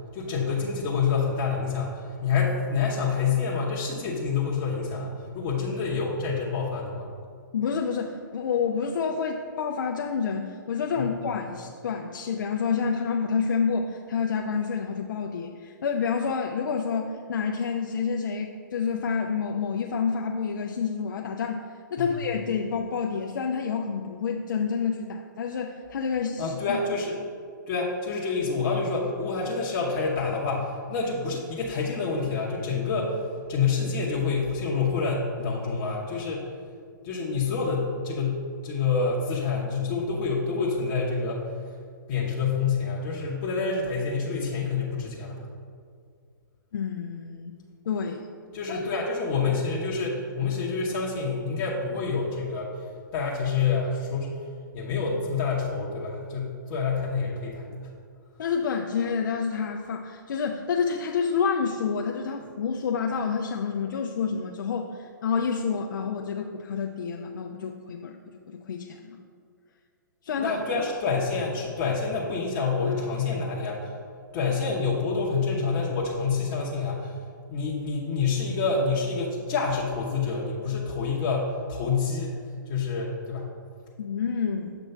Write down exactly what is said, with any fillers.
就整个经济都会受到很大的影响。你还你还想开线吗？就世界经济都会受到影响。如果真的有战争爆发的话，不是不是，我我不是说会爆发战争，我说这种短短期，比方说像特朗普他宣布他要加关税，然后就暴跌。那比方说，如果说哪一天谁谁谁就是发某某一方发布一个信息说我要打仗，那他不也得暴暴跌？虽然他以后可能不会真正的去打，但是他这个啊对啊，就是对啊，就是这个意思。我刚刚就说，如果他真的是要开始打的话，那就不是一个台阶的问题了，就整个整个世界就会陷入这种混乱当中啊，就是。就是你所有的这个这个资产都都会有都会存在这个贬值的风险啊，就是不单单是台阶，你手里钱肯定不值钱了。嗯，对。就是对啊，就是我们其实就是我们其实就是相信应该不会有这个，大家其实说也没有这么大的仇，对吧？就坐下来谈谈也是可以谈的。但是短期内，但是他发就是，但是他他就是乱说，他就是他胡说八道，他想什么就说什么，之后然后一说，然后我这个股票它跌了，那我们就亏本，我就我就亏钱了。虽然它对啊是短线，是短线的不影响我，是长线拿的呀。短线有波动很正常，但是我长期相信啊，你你你是一个你是一个价值投资者，你不是投一个投机，就是对吧？嗯。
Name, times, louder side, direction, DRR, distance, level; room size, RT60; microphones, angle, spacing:
voice 1, 0.1-7.1 11.0-11.1 26.4-27.1 27.7-33.2 33.5-36.5 37.0-41.4 42.1-45.4 48.5-52.7 53.1-54.3 54.7-57.9 70.4-73.9 74.3-77.1 77.5-82.3 82.7-83.5, left 4 dB, 35° left, -5 dB, 0.9 m, -27 dB
voice 2, 7.5-26.8 46.7-47.5 47.8-48.3 48.7-48.9 58.4-69.2 70.2-70.5 84.0-84.8, left 6 dB, 70° left, 2 dB, 0.4 m, -28 dB
6.9 x 3.0 x 5.4 m, 2.2 s
hypercardioid pair, 125°, 11 cm